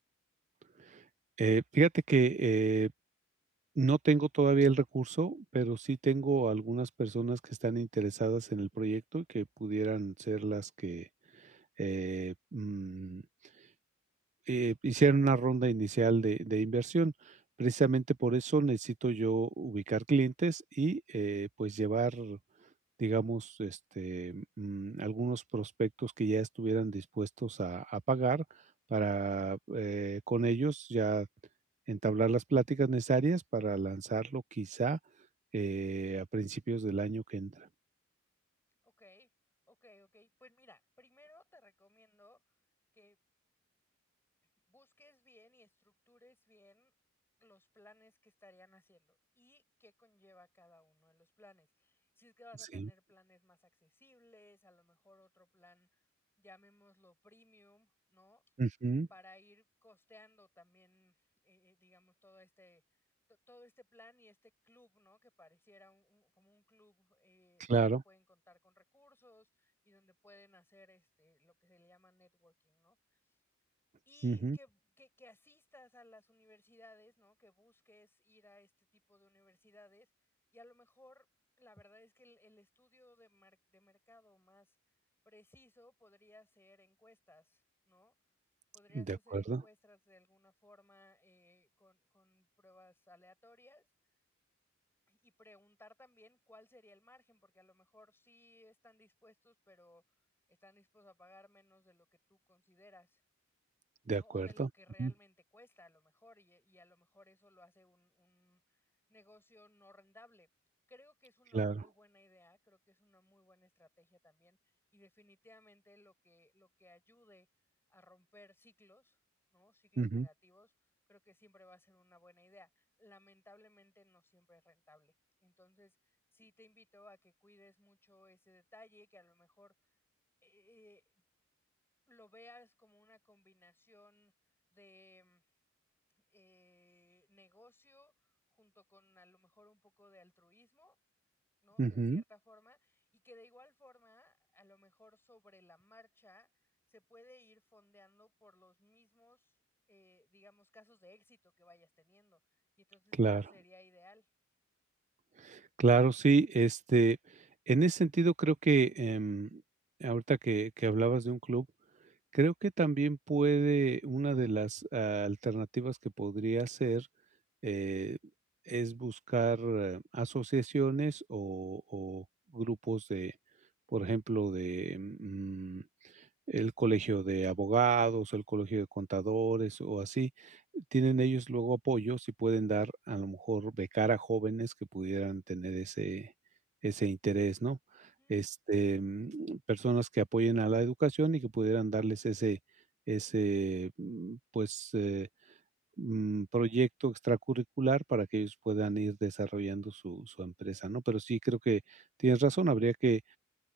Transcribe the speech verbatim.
Eh, fíjate que, eh, no tengo todavía el recurso, pero sí tengo algunas personas que están interesadas en el proyecto y que pudieran ser las que, eh, mm eh, hicieran una ronda inicial de de inversión. Precisamente por eso necesito yo ubicar clientes y, eh, pues, llevar, digamos, este, mm, algunos prospectos que ya estuvieran dispuestos a a pagar para, eh, con ellos ya entablar las pláticas necesarias para lanzarlo quizá, eh, a principios del año que entra. Okey, okey, okey. Pues mira, primero te recomiendo que busques bien y estructures bien los planes que estarían haciendo y qué conlleva cada uno de los planes. Si es que vas a Sí, tener planes más accesibles, a lo mejor otro plan, llamémoslo premium, ¿no? ujú, Para ir costeando también, eh, digamos, todo este, to- todo este plan y este club, ¿no? Que pareciera un- un- como un club eh, donde claro, pueden contar con recursos y donde pueden hacer este, lo que se le llama networking, ¿no? Y ujú, que que que asistas a las universidades, ¿no? Que busques ir a este tipo de universidades, y a lo mejor, la verdad es que el el estudio de mar de mercado más preciso podría ser encuestas, ¿no? Podrías de hacer acuerdo, encuestas de alguna forma, eh, con con pruebas aleatorias y preguntar también cuál sería el margen, porque a lo mejor sí están dispuestos, pero están dispuestos a pagar menos de lo que tú consideras. de ¿No? O de lo acuerdo, que ujú, realmente cuesta a lo mejor, y, y a lo mejor eso lo hace un, un negocio no rentable. Creo que es una muy claro, buena idea, creo que es una muy buena estrategia también, y definitivamente lo que, lo que ayude a romper ciclos, ¿no? Ciclos ujú. negativos, creo que siempre va a ser una buena idea. Lamentablemente no siempre es rentable. Entonces, sí te invito a que cuides mucho ese detalle, que a lo mejor eh, lo veas como una combinación de mm, eh, negocio junto con a lo mejor un poco de altruismo, ¿no? De Ujú, cierta forma, y que de igual forma, a lo mejor sobre la marcha, se puede ir fondeando por los mismos, eh, digamos, casos de éxito que vayas teniendo. Y entonces eso claro, sería ideal. claro, sí, este, en ese sentido creo que, em, ahorita que que hablabas de un club, creo que también puede una de las ah, alternativas que podría ser, eh, es buscar eh, asociaciones o o grupos de, por ejemplo, de, mm el colegio de abogados, o el colegio de contadores o así, tienen ellos luego apoyos y pueden dar, a lo mejor, becar a jóvenes que pudieran tener ese ese interés, ¿no? Ujú, Este, mm, personas que apoyen a la educación y que pudieran darles ese ese, mm, pues, eh, mm, proyecto extracurricular para que ellos puedan ir desarrollando su su empresa, ¿no? Pero sí creo que tienes razón, habría que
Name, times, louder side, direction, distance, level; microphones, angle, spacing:
voice 1, 1.4-2.9 3.8-11.1 11.3-13.2 13.6-13.7 14.5-22.4 23.0-31.3 31.9-35.0 35.5-37.7 58.6-59.1 67.7-68.0 74.2-74.6 88.9-89.6 104.1-104.7 105.0-105.1 111.5-111.9 120.0-120.3 141.8-142.2 153.2-153.5 155.4-159.6 160.0-161.7 162.3-167.1 167.6-168.2 168.7-172.2 172.5-173.3 173.9-186.3 186.8-192.6 193.1-195.3 196.0-203.4, right 4 dB, 35° right, 0.4 m, -31 dB
voice 2, 38.8-39.3 39.7-42.4 42.9-43.2 44.7-46.9 47.4-56.1 56.4-58.4 59.1-61.2 61.4-62.8 63.5-73.2 74.0-80.1 80.5-81.3 81.6-84.8 85.2-88.1 88.7-93.9 95.1-100.0 100.5-103.2 104.2-108.8 109.1-110.5 110.9-114.6 114.9-117.5 117.9-119.2 119.5-120.7 121.1-125.1 125.4-126.0 126.3-129.7 130.4-131.2 132.1-134.3 134.7-135.4 136.2-138.1 138.5-140.9 141.6-146.5 146.9-149.5 149.9-152.4 152.8-154.3 188.0-188.4, left 1 dB, 10° left, 5.0 m, -62 dB
head